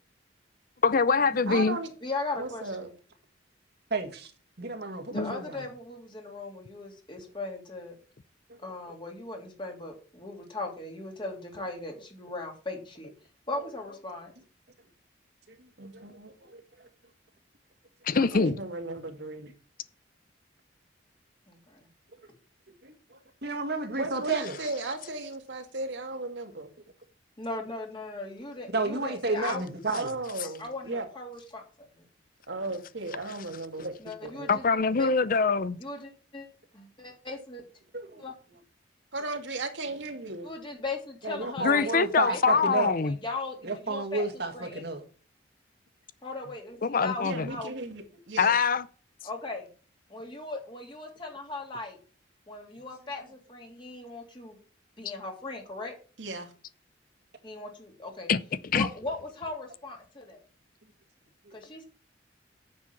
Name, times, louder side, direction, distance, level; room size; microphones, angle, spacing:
voice 1, 0.8-1.8 5.1-5.3 18.0-18.6 34.5-35.8 41.6-43.1 46.8-47.5 48.4-48.8 58.3-58.4 58.7-58.9, left 5 dB, 50° left, 0.5 m, -24 dB
voice 2, 1.5-1.9 2.4-2.9 15.8-16.3 18.1-19.5 23.9-26.7 29.9-31.1 32.5-33.9 34.2-34.5 39.1-40.5 47.2-48.6 56.2-56.5, right 2 dB, 75° right, 2.1 m, -36 dB
voice 3, 2.0-2.9 5.1-8.0 8.6-13.1 13.5-14.3 21.5-21.9 27.4-29.7 30.6-32.0 34.0-34.7 35.0-35.1 35.7-36.5 36.7-37.6 38.2-38.3 40.4-41.9 42.3-44.3 44.5-44.8 46.2-47.7 49.2-49.7 50.1-52.0 52.5-54.6 55.0-55.9 57.4-58.3 58.7-60.4 61.5-61.9, left 2 dB, 25° left, 2.9 m, -38 dB
voice 4, 3.9-4.3 4.6-5.6 8.5-8.6 15.5-15.6 15.9-16.0 16.4-16.6 22.8-24.6 28.7-30.1 37.9-38.2 41.2-42.9 43.6-45.0 61.5-61.6, right 3 dB, 60° right, 2.1 m, -31 dB
9.7 x 7.4 x 5.9 m
head